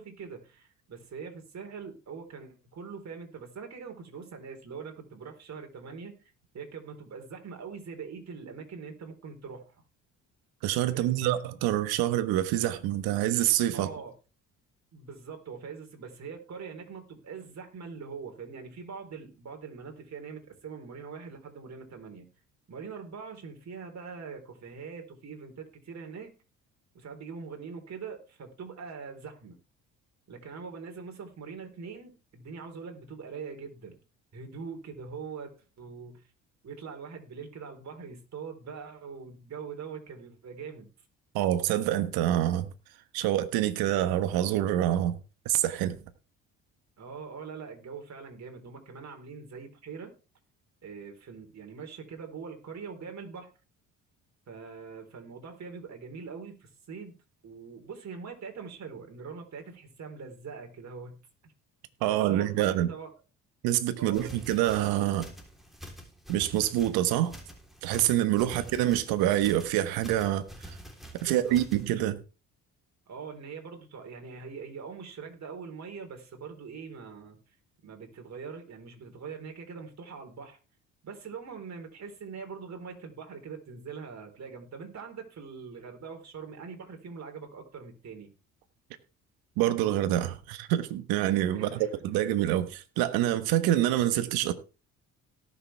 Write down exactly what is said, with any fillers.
في كده. بس هي في الساحل هو كان كله فاهم انت، بس انا كده كده ما كنتش ببص على الناس، لو انا كنت بروح في شهر تمانية هي كانت ما تبقى الزحمه قوي زي بقيه الاماكن اللي انت ممكن تروحها. ده شهر تمانية فاهمني. أكتر شهر بيبقى فيه زحمة، ده عز الصيف أصلا. اه بالظبط، هو في عز الصيف، بس هي القريه هناك ما بتبقاش زحمه اللي هو فاهم يعني. في بعض ال... بعض المناطق فيها ان هي متقسمه من مارينا واحد لحد مارينا تمانية. مارينا أربعة عشان فيها بقى كافيهات وفي ايفنتات كتيره هناك، وساعات بيجيبوا مغنيين وكده فبتبقى زحمه. لكن انا ببقى نازل مثلا في مارينا اتنين، الدنيا عاوز اقول لك بتبقى رايقه جدا، هدوء كده هوت و... ويطلع الواحد بالليل كده على البحر يصطاد بقى، والجو دوت كان بيبقى جامد. اه بتصدق أنت شوقتني كده أروح أزور آه، الساحل. اه اه لا لا الجو فعلا جامد. هما كمان عاملين زي بحيره آه، في ال- يعني ماشيه كده جوه القريه وجايه من البحر. ف... فالموضوع فيها بيبقى جميل قوي في الصيد. وبص هي المايه بتاعتها مش حلوه، الرمله بتاعتها تحسها ملزقه كده اهوت. اه بس اللي هو البحر هي طبعا. نسبة اه ملوحة كده مش مظبوطة صح؟ تحس إن الملوحة كده مش طبيعية، فيها حاجة، فيها ريم بالظبط. كده. اه ان هي برضو تع- يعني هي هي اه مش راكده اول ميه، بس برضو ايه ما ما بتتغير يعني، مش بتتغير ان هي كده كده مفتوحه على البحر. بس اللي هم بتحس ان هي برضو غير ميه البحر كده بتنزلها تلاقي جنب. طب انت عندك في الغردقه وفي شرم انهي بحر فيهم اللي عجبك اكتر من التاني؟ برضه الغردقة يعني بحر الغردقة جميل أوي. لا أنا فاكر إن أنا ما نزلتش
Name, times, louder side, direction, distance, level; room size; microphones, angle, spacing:
voice 1, 0.0-6.2 6.5-9.7 10.9-11.4 13.7-14.2 14.9-22.3 22.7-26.3 26.9-29.6 30.3-34.0 34.3-36.2 36.6-40.9 47.0-50.2 50.8-53.5 54.5-61.5 62.0-63.1 64.0-64.3 71.2-71.6 73.1-77.4 77.8-80.6 81.0-88.3 91.5-92.0, right 5 dB, 50° right, 3.9 m, -43 dB
voice 2, 10.6-13.9 41.3-42.7 43.1-45.2 45.4-46.0 62.0-62.9 63.6-65.3 66.3-67.3 67.8-70.4 71.2-72.2 89.6-94.5, right 13 dB, 75° right, 1.3 m, -26 dB
sound 1, 63.9-71.9, equal, ahead, 3.5 m, -47 dB
18.0 x 6.9 x 3.4 m
supercardioid pair, 65°, 36 cm